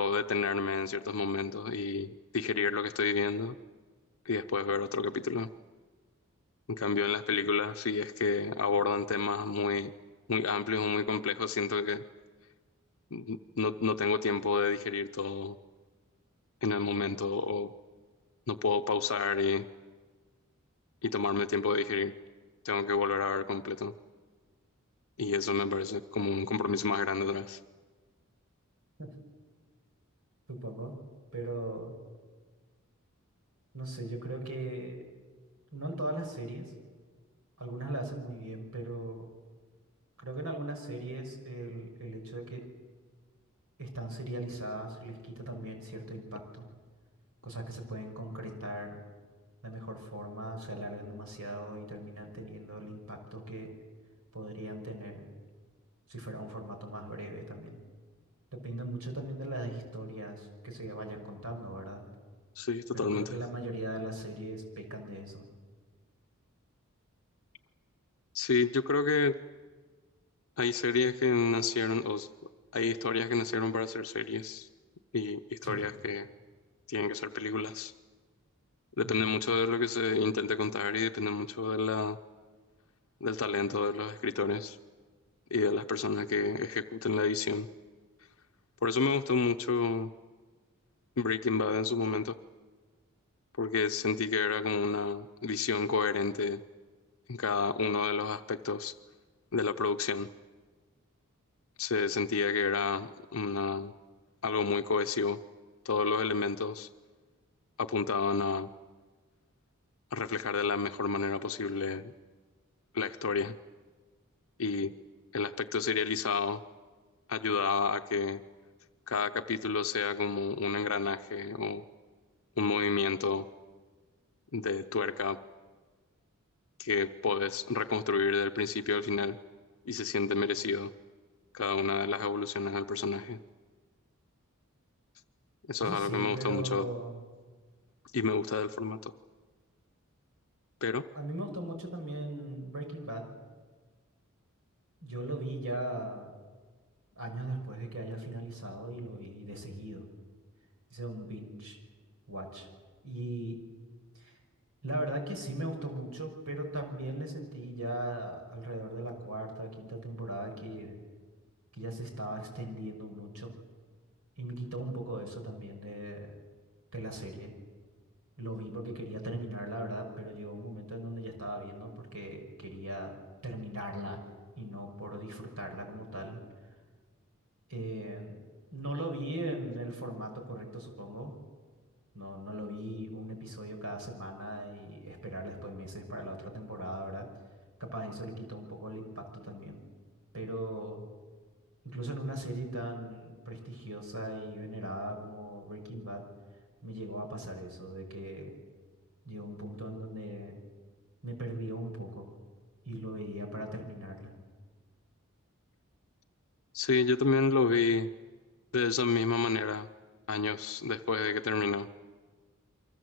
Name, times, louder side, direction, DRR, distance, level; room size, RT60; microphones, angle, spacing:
voice 1, 0.0-3.6 4.3-5.5 6.7-9.9 10.3-12.0 13.1-15.6 16.6-17.7 18.5-19.6 21.0-22.1 22.6-23.9 25.2-27.6 62.6-63.2 68.3-69.3 70.6-72.3 72.7-74.7 75.1-76.3 76.9-77.9 79.0-82.2 83.2-84.8 85.5-87.7 88.8-90.1 91.2-92.3 93.6-96.6 97.3-98.9 99.5-100.3 101.8-103.9 104.4-105.4 105.8-106.9 107.8-108.7 110.1-112.1 112.9-113.5 114.6-114.9 115.3-116.6 117.3-118.4 119.1-121.8 122.6-123.5 124.5-125.4 126.8-129.4 129.9-130.9 131.5-133.4 135.7-136.9 138.1-139.1 140.8-141.0 206.7-208.1 208.7-209.9 210.3-211.9, left 4 dB, 70° left, 6 dB, 0.7 m, -30 dB
voice 2, 30.5-30.9 31.3-32.0 33.7-35.0 35.7-36.7 37.6-39.3 40.2-42.6 43.8-46.7 47.4-49.0 49.6-53.7 54.3-55.3 56.1-57.8 58.5-62.0 62.9-65.5 75.6-75.8 79.0-79.3 135.8-137.2 141.1-143.3 145.0-146.3 147.2-150.1 150.9-151.8 152.3-152.7 153.0-153.6 154.1-154.4 154.8-161.0 161.7-163.5 164.4-166.4 166.9-167.5 168.4-173.1 173.4-174.2 174.6-176.4 177.7-178.4 178.7-181.3 182.1-187.3 187.8-189.8 190.3-191.0 191.8-196.2 196.8-198.5 199.2-200.6 201.2-202.3 202.9-204.3, right 1 dB, 85° right, 4 dB, 6.0 m, -39 dB
29.0 x 24.0 x 7.9 m, 1.4 s
head